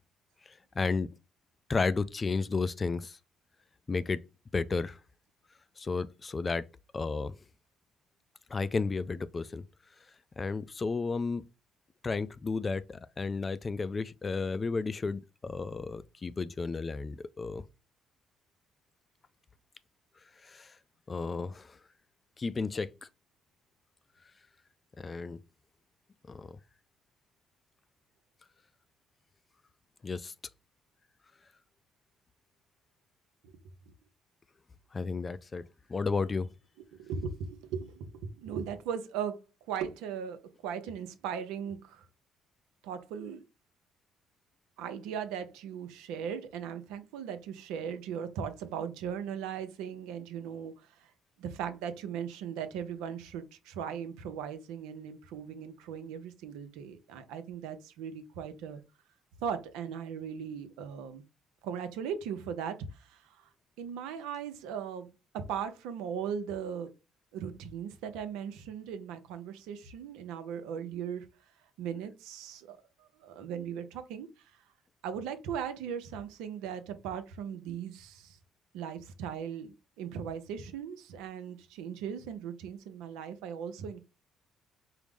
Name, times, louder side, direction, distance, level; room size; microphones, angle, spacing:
voice 1, 0.5-1.1 1.7-3.2 3.9-4.2 4.5-5.0 5.8-6.7 6.9-7.4 8.5-9.6 10.4-11.5 12.0-17.6 20.4-20.7 21.1-21.8 22.4-22.9 25.0-25.4 26.3-26.6 30.0-30.3 34.9-36.5, left 4 dB, 30° left, 0.3 m, -33 dB
voice 2, 36.9-39.4 39.7-42.0 42.8-43.4 44.8-50.9 51.4-58.8 59.4-61.2 61.6-63.5 63.8-66.9 67.3-71.3 71.8-74.5 75.0-78.4 78.7-84.0, right 7 dB, 85° right, 0.5 m, -38 dB
4.7 x 2.0 x 3.4 m
supercardioid pair, 70°, 0 cm